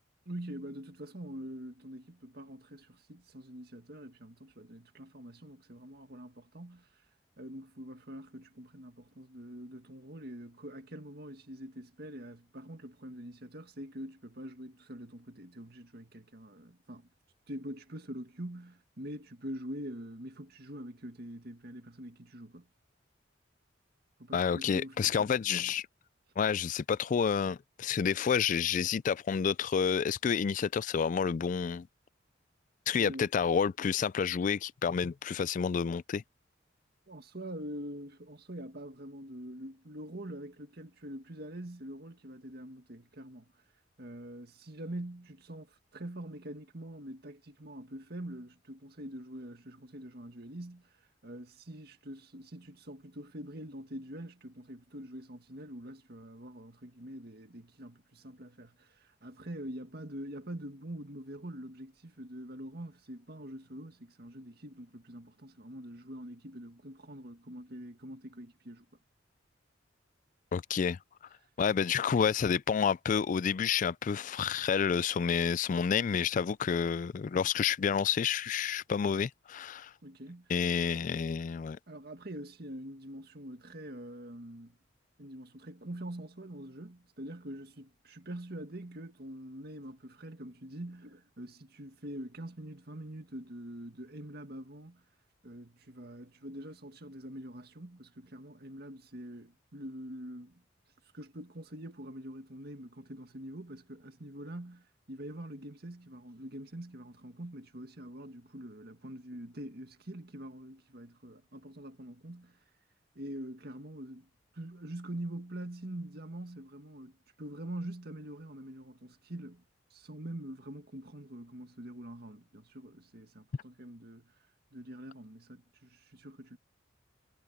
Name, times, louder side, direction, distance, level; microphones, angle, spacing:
voice 1, 0.3-7.0 7.4-17.1 17.5-22.7 24.2-25.3 32.9-33.3 37.1-43.5 44.0-68.9 80.0-80.5 80.8-80.9 81.9-84.8 85.2-95.0 95.4-100.6 101.1-112.6 113.1-119.6 119.9-124.3 124.7-126.6, right 1 dB, 55° right, 2.0 m, -45 dB
voice 2, 24.3-25.9 26.4-31.9 32.9-36.2 70.5-71.0 71.6-79.9 80.5-81.8, left 7 dB, 45° left, 0.3 m, -29 dB
head